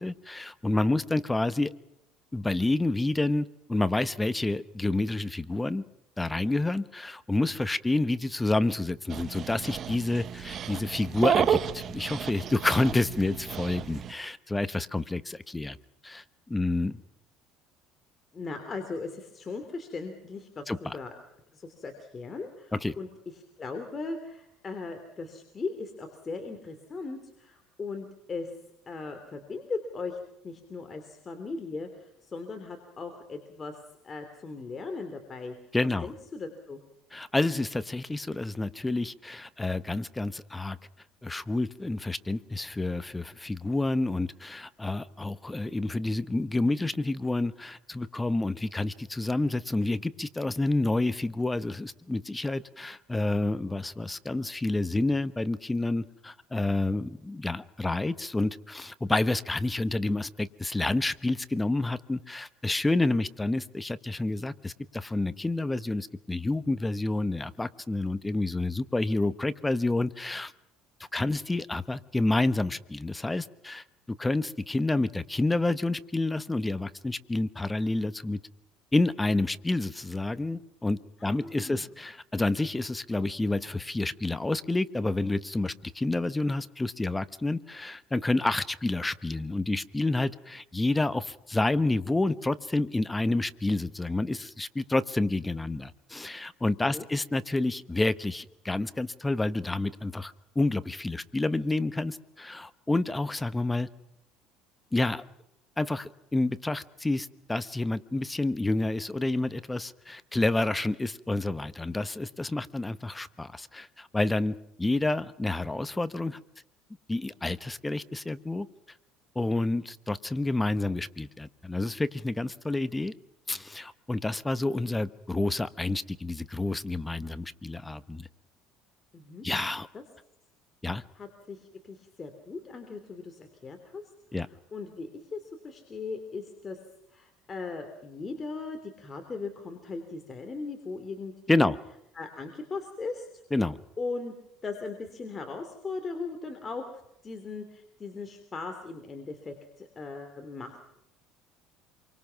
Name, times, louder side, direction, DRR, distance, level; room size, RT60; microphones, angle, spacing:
voice 1, 0.0-1.7 2.3-5.8 6.2-15.8 16.0-17.0 20.7-20.9 22.7-23.0 35.7-36.1 37.1-40.8 41.2-70.5 71.1-78.4 78.9-103.9 104.9-105.2 105.8-116.4 117.1-118.7 119.3-123.1 123.5-128.3 129.4-129.9 130.8-131.0 134.3-134.5 141.5-141.8 143.5-143.8, left 2 dB, 10° left, 14 dB, 1.0 m, -29 dB
Dog, 9.1-14.1, right 9 dB, 40° right, 1.1 m, -31 dB
voice 2, 18.3-21.1 21.5-23.1 23.6-28.5 28.9-30.2 30.4-33.8 34.0-35.6 36.0-36.8 81.2-81.9 96.9-97.0 129.1-129.4 129.9-130.0 131.1-134.0 134.7-136.8 137.1-141.7 142.1-143.3 144.0-144.3 144.6-150.8, left 4 dB, 25° left, 5 dB, 3.2 m, -38 dB
27.0 x 24.5 x 5.9 m, 0.83 s
cardioid pair, 125°, 0 cm